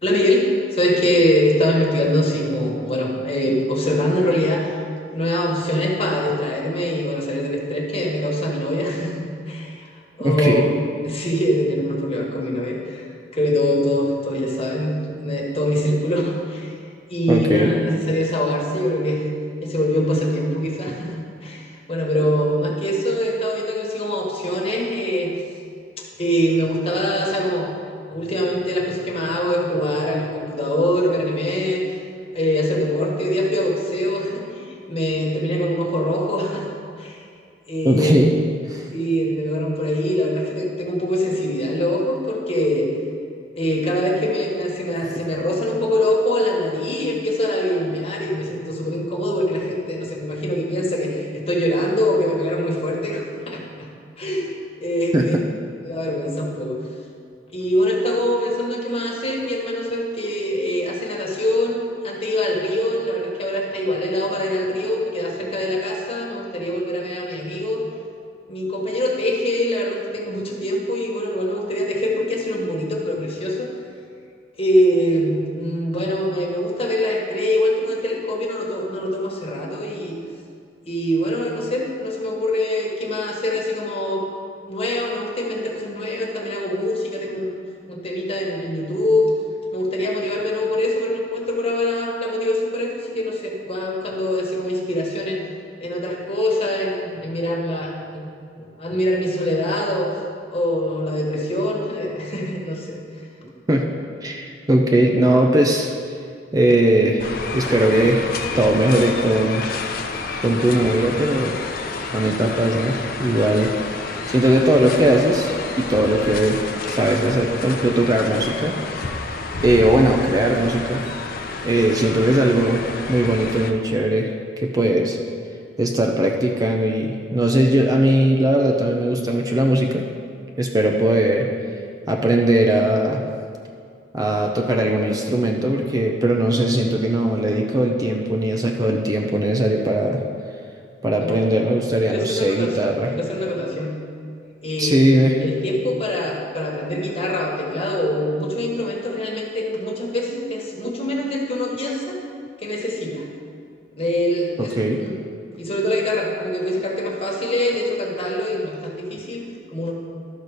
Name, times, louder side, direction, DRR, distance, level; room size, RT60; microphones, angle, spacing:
voice 1, 0.0-4.8 5.1-9.9 10.2-10.7 11.0-16.7 17.1-19.3 19.6-25.3 26.2-27.7 28.1-32.0 32.3-36.7 37.0-37.2 37.7-38.2 38.9-42.9 43.6-53.9 54.2-55.4 55.8-56.8 57.5-67.8 68.5-73.7 74.6-80.2 80.9-84.2 84.7-87.6 87.9-89.3 89.7-95.4 95.8-98.3 98.6-100.1 100.5-103.0 141.2-141.4 142.0-142.8 143.1-144.0 144.6-152.2 152.6-153.2 154.0-155.1 155.6-159.4 159.7-159.9, left 1 dB, 35° left, -1 dB, 1.4 m, -23 dB
voice 2, 10.2-10.7 17.3-17.7 20.9-21.0 37.8-38.3 38.7-38.9 45.0-45.1 55.1-55.3 103.7-103.9 104.2-105.9 106.5-107.3 107.5-108.3 108.6-109.7 109.9-110.0 110.4-111.6 112.1-113.7 114.3-119.0 119.6-121.1 121.6-122.8 123.1-124.3 124.6-125.2 125.8-130.1 130.6-131.5 132.1-133.2 134.1-140.2 141.0-143.1 144.8-145.4 154.6-155.0, right 1 dB, 20° right, 1 dB, 0.6 m, -19 dB
River Walk, 107.2-123.7, left 4 dB, 55° left, 0.7 m, -30 dB
12.0 x 4.0 x 6.4 m, 2.3 s
head